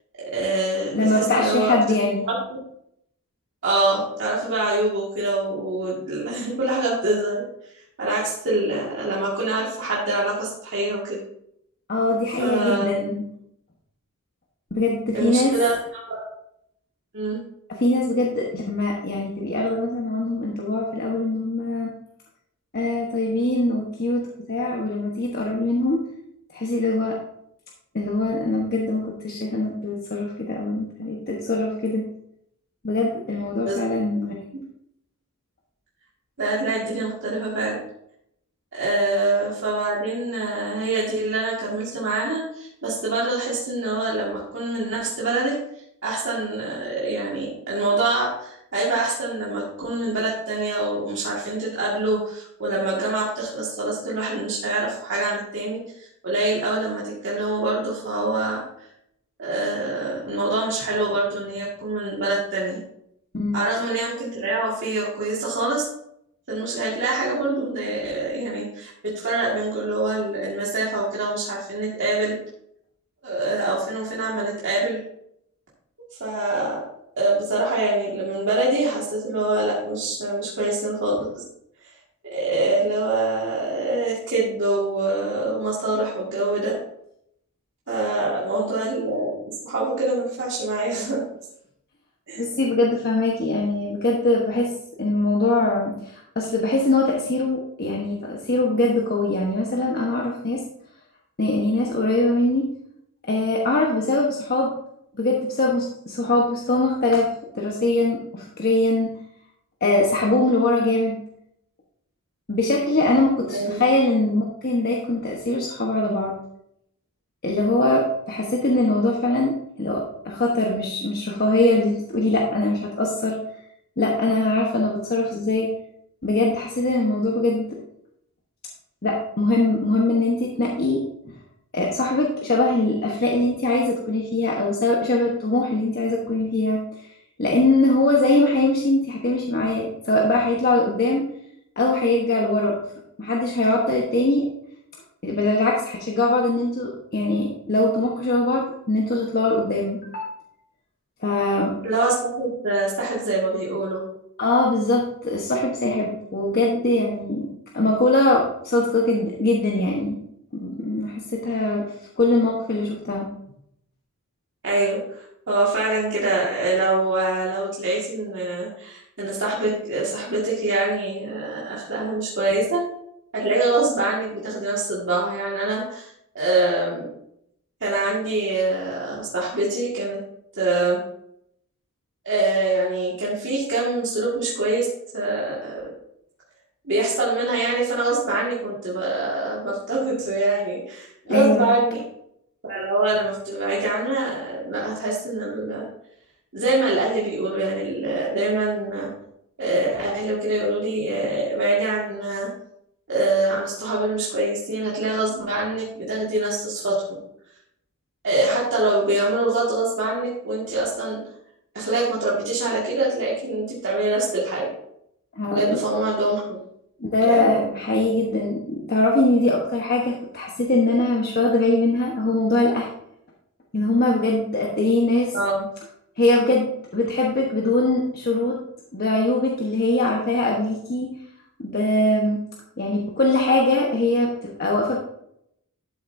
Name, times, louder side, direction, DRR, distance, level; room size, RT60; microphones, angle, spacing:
voice 1, 0.2-1.7 2.2-2.4 3.6-7.4 8.0-11.2 12.4-13.1 15.1-16.3 17.1-17.4 33.6-33.8 36.4-37.8 38.7-45.5 46.0-58.6 59.4-62.8 63.5-65.8 66.5-72.3 73.2-75.0 76.1-76.8 77.2-81.4 82.2-86.7 87.9-89.4 89.6-91.2 92.3-92.5 113.5-113.8 151.8-154.0 164.6-172.8 173.3-177.1 177.8-180.2 180.6-181.0 182.3-184.9 185.1-185.9 186.8-192.0 192.6-195.8 196.5-199.1 199.6-202.5 203.1-207.0 208.2-211.2 211.7-214.7 215.5-216.6 217.2-217.7 225.3-225.6, right 2 dB, 60° right, -6 dB, 2.0 m, -24 dB
voice 2, 0.9-2.3 11.9-13.2 14.7-15.5 17.7-21.9 22.7-24.2 24.5-26.0 26.5-27.2 27.9-32.0 32.8-34.4 63.3-63.6 92.4-94.7 95.0-100.6 101.4-102.7 103.3-104.7 105.1-107.3 107.5-109.2 109.8-111.2 112.5-116.3 117.4-123.4 124.0-125.7 126.2-127.8 129.0-131.0 131.7-136.8 137.4-141.2 141.8-142.8 143.2-144.4 145.2-150.3 151.2-151.7 154.4-157.5 157.7-160.2 160.5-163.3 191.3-191.7 215.4-215.8 217.0-222.9 223.7-225.3 226.2-228.6 228.9-231.1 231.6-232.4 232.8-235.0, left 2 dB, 45° left, -1 dB, 1.1 m, -22 dB
12.0 x 7.6 x 2.7 m, 0.74 s
head